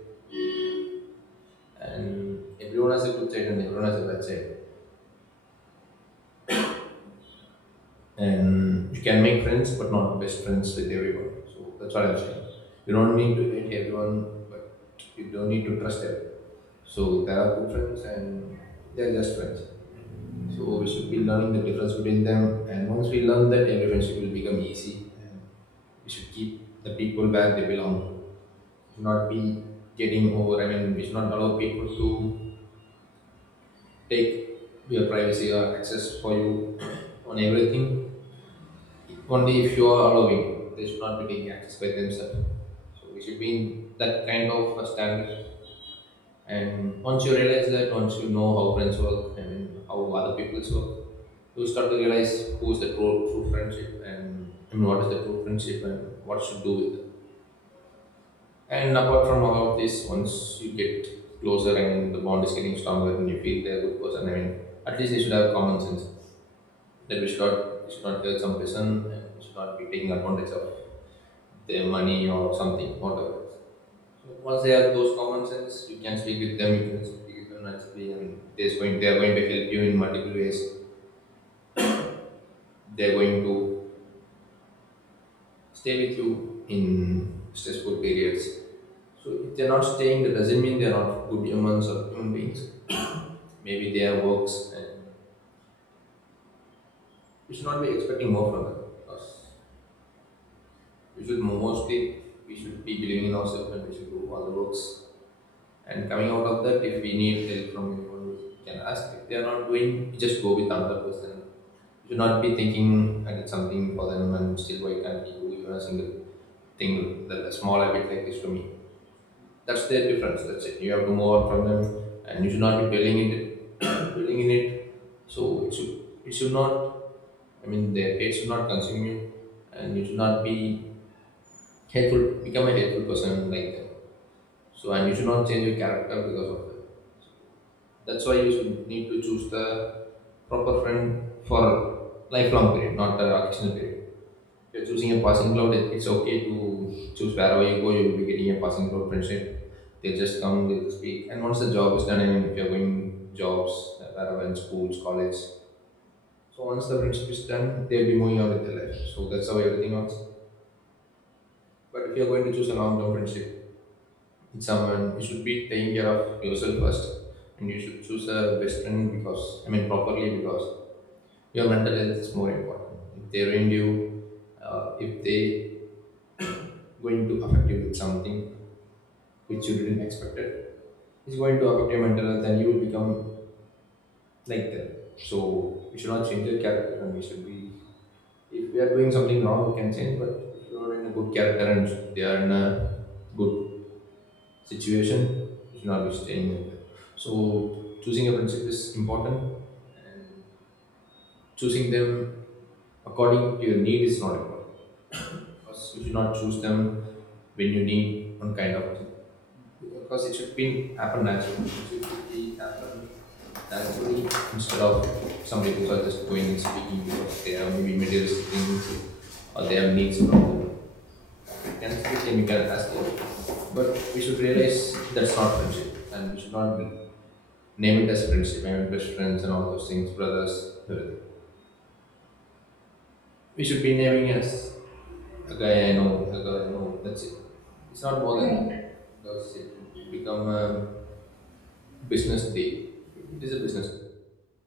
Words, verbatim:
and everyone has a good side and everyone has a bad side, and you can make friends but not best friends with everyone. So that's what I'm saying. You don't need to hate everyone, but you don't need to trust everyone. So there are good friends and they are just friends. So we should be learning the difference between them, and once we learn that, every friendship will become easy. And we should keep the people where they belong to. Should not be getting over. I mean, we should not allow people to take your privacy or access for you on everything. Only if you are allowing, they should not be taking access by themselves. So we should be in that kind of a standard. And once you realize that, once you know how friends work, I mean how other people's work, you start to realize who is the true, true friendship, and I mean, what is the true friendship and what should do with it. And apart from all of this, once you get closer and the bond is getting stronger and you feel they're a good person, I mean, at least they should have common sense that we should not, we should not hurt some person and we should not be taking advantage of their money or something, whatever. So once they have those common sense, you can speak with them, you can speak with them naturally, and they're going, they are going to help you in multiple ways. They're going to stay with you in stressful periods. So if they're not staying, that doesn't mean they're not good humans or human beings. Maybe they have works, and we should not be expecting more from them, because we should mostly we should be believing in ourselves and we should do all the works. And coming out of that, if we need help from anyone, we can ask. If they are not doing, we just go with another person. You should not be thinking I did something for them and still why can't he do even a single thing, that a small habit like this to me. That's the difference. That's it. You have to move on from them, and you should not be dwelling in it. dwelling in it. So it should it should not. I mean, their hate should not consume you, and you should not be hateful. Become a hateful person like them. So, and you should not change your character because of that. That's why you should need to choose the proper friend for lifelong period, not the occasional period. If you're choosing a passing cloud, it- it's okay to choose wherever you go, you'll be getting a passing cloud friendship. They just come, they will speak. And once the job is done, I mean, if you're going jobs, uh, wherever in schools, college, so once the friendship is done, they'll be moving on with their life. So that's how everything works. But if you're going to choose a long term friendship with someone, you should be taking care of yourself first. And you should choose a best friend because, I mean, properly, because your mental health is more important. If they ruined you, uh, if they going to affect you with something which you didn't expect it, it's going to affect your mental health, then you will become like them. So we should not change your character, and we should be. If we are doing something wrong, we can change. But if you are in a good character and they are in a good situation, you should not be staying with them. So choosing a friendship is important, and choosing them according to your need is not important. Because you should not choose them when you need one kind of thing. Because it should be happen naturally. It should be happen naturally instead of some people are just going and speaking because they have maybe materialistic things or they have needs from them. You can speak and you can ask them. But we should realize that's not friendship, and we should not name it as friendship. I mean, best friends and all those things, brothers, everything. We should be naming as a guy I know, a girl I know. That's it. It's not more than that. That's it. It become a business deal. It is a business deal.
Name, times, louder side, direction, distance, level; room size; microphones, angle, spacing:
voice 1, 0.3-1.0 1.8-4.4 6.5-7.5 8.2-11.3 11.6-12.6 12.9-14.6 15.2-16.2 16.9-18.6 18.9-19.6 20.6-25.4 26.0-26.6 26.8-28.2 29.0-29.6 29.9-32.3 34.1-34.4 34.8-37.9 38.2-42.5 43.0-46.0 46.5-50.9 51.6-56.9 57.7-57.9 58.7-61.0 61.4-64.5 64.8-66.0 67.1-70.7 71.7-73.4 74.2-80.6 81.8-82.1 82.9-83.7 85.8-88.5 89.2-92.6 92.9-93.3 93.6-95.1 97.5-98.7 99.1-99.5 101.2-102.1 102.5-104.9 105.9-108.4 108.7-111.4 112.0-116.1 116.8-118.6 119.4-121.9 122.2-123.4 123.8-124.6 125.3-125.9 126.2-126.8 127.6-129.2 129.7-130.8 131.9-133.9 134.7-136.8 138.1-139.8 140.5-141.1 141.4-141.9 142.3-143.9 144.7-149.4 150.0-153.0 153.3-155.5 156.6-160.1 161.9-163.4 164.6-167.0 167.6-170.7 171.5-174.0 174.6-175.6 176.4-176.7 177.0-178.4 179.5-180.5 181.3-183.2 184.5-184.9 185.2-187.7 188.5-190.3 190.7-192.9 193.3-193.5 194.7-195.3 195.7-199.4 200.0-200.4 201.1-201.3 201.6-202.2 203.2-204.6 205.1-207.1 207.6-208.1 208.4-209.1 209.6-213.1 213.7-215.1 215.4-218.9 219.5-220.8 221.8-226.9 227.8-231.0 233.5-237.4 237.9-238.6 239.2-240.8 242.0-242.7 243.1-243.9, left 1 dB, 5° left, 0.5 m, -26 dB
voice 2, 18.4-18.9 19.9-21.4 235.1-235.6 238.4-238.8 242.7-242.8 243.2-243.5, equal, 40° right, 0.6 m, -34 dB
sound 1, 211.0-226.3, equal, 45° left, 0.8 m, -32 dB
3.2 x 2.3 x 2.7 m
head